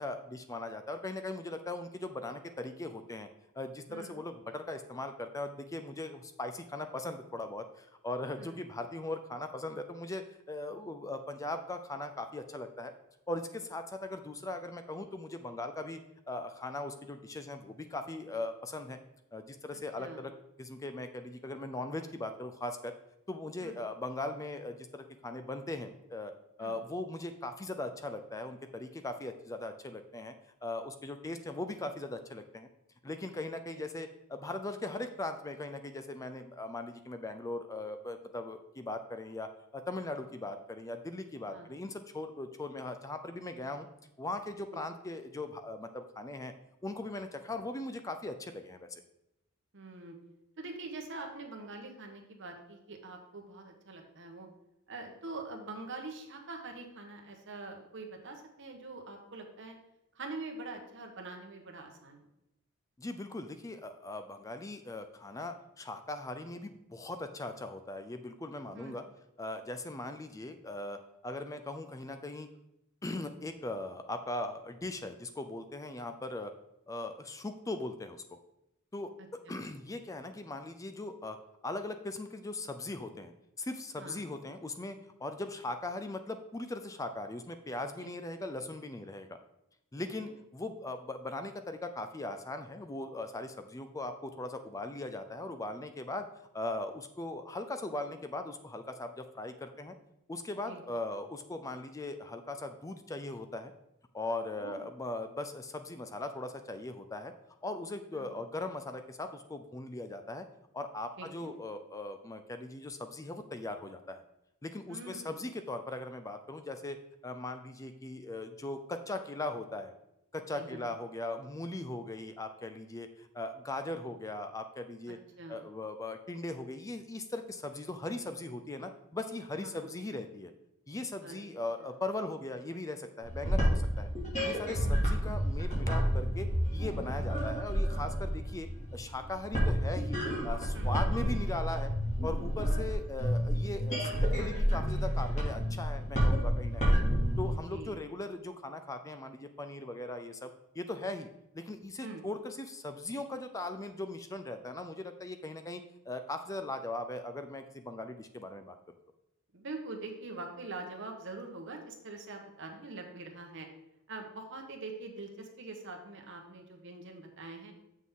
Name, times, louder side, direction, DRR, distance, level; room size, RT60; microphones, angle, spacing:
voice 1, 0.0-3.3 3.6-12.9 13.3-16.0 16.3-19.0 19.3-20.3 20.6-22.9 23.3-26.3 26.6-30.3 30.6-32.7 33.0-43.9 44.2-46.5 46.8-49.0 63.0-69.0 69.4-71.0 71.2-72.5 73.0-76.5 76.9-78.4 78.9-79.1 79.5-81.4 81.6-89.4 89.9-96.3 96.5-99.9 100.3-103.7 104.1-107.3 107.6-110.5 110.7-114.2 114.6-117.0 117.2-119.9 120.3-125.2 125.5-130.5 130.9-134.1 134.4-141.9 142.2-147.0 147.4-151.3 151.5-158.8, left 2 dB, 15° left, 8 dB, 0.4 m, -39 dB
voice 2, 19.7-20.2 23.6-23.8 26.6-26.8 41.5-41.7 44.7-44.8 49.7-50.2 50.6-54.5 54.9-59.8 60.1-62.2 68.7-69.0 79.5-79.6 84.0-84.2 88.0-88.1 90.2-90.3 100.6-100.8 104.5-104.8 108.1-108.3 111.2-111.5 114.9-115.4 120.5-120.8 125.1-125.6 129.6-129.9 131.2-131.4 131.8-131.9 140.7-141.0 147.7-148.0 152.0-152.2 159.5-163.7 164.1-167.7, right 3 dB, 60° right, 3 dB, 1.2 m, -44 dB
sound 1, 133.2-147.6, equal, 35° left, 2.5 m, -30 dB
7.3 x 6.2 x 3.7 m, 0.84 s
head